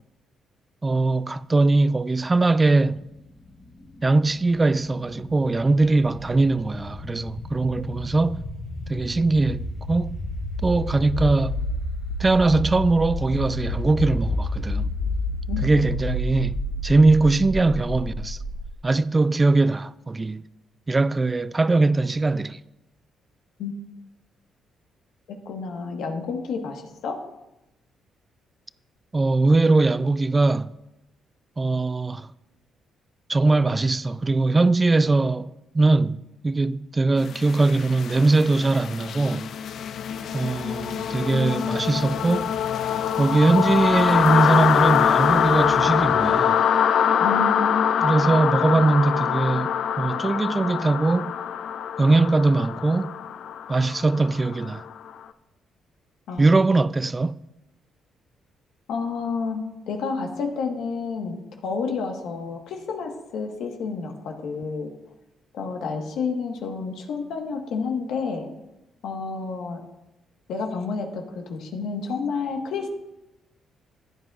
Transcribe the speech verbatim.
어, 갔더니 거기 사막에 양치기가 있어가지고 양들이 막 다니는 거야. 그래서 그런 걸 보면서 되게 신기했고 또 가니까 태어나서 처음으로 거기 가서 양고기를 먹어봤거든. 그게 굉장히 재미있고 신기한 경험이었어. 아직도 기억에 나. 거기 이라크에 파병했던 시간들이. 음, 그랬구나. 양고기 맛있어? 어, 의외로 양고기가 어, 정말 맛있어. 그리고 현지에서는 이게 내가 기억하기로는 냄새도 잘 안 나고 어, 되게 맛있었고 거기 현지에 있는 사람들은 뭐 양고기가 주식인 거야. 그래서 먹어봤는데 되게 어, 쫄깃쫄깃하고 영양가도 많고 맛있었던 기억이 나. 아, 유럽은 어땠어? 어, 내가 갔을 때는 겨울이어서 크리스마스 시즌이었거든. 또 날씨는 좀 추운 편이었긴 한데, 어, 내가 방문했던 그 도시는 정말 크리스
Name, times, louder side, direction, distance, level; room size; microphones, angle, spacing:
voice 1, 0.8-3.0 4.0-8.4 8.9-10.2 10.6-11.6 12.2-14.9 15.6-16.6 16.8-18.4 18.8-20.4 20.9-22.6 29.1-30.7 31.6-32.3 33.3-39.5 40.3-42.5 43.2-46.6 48.0-51.4 52.0-53.1 53.7-54.9 56.4-57.3, right 3 dB, 25° right, 0.3 m, -21 dB
sound 1, 2.9-18.7, left 1 dB, 35° left, 2.5 m, -30 dB
voice 2, 25.3-27.2 47.2-47.9 56.3-56.5 58.9-64.9 65.5-68.5 69.0-69.8 70.5-72.9, left 4 dB, 80° left, 1.4 m, -30 dB
sound 2, 37.3-55.1, left 8 dB, 65° left, 0.4 m, -24 dB
14.0 x 9.3 x 2.4 m
cardioid pair, 90°, 0 cm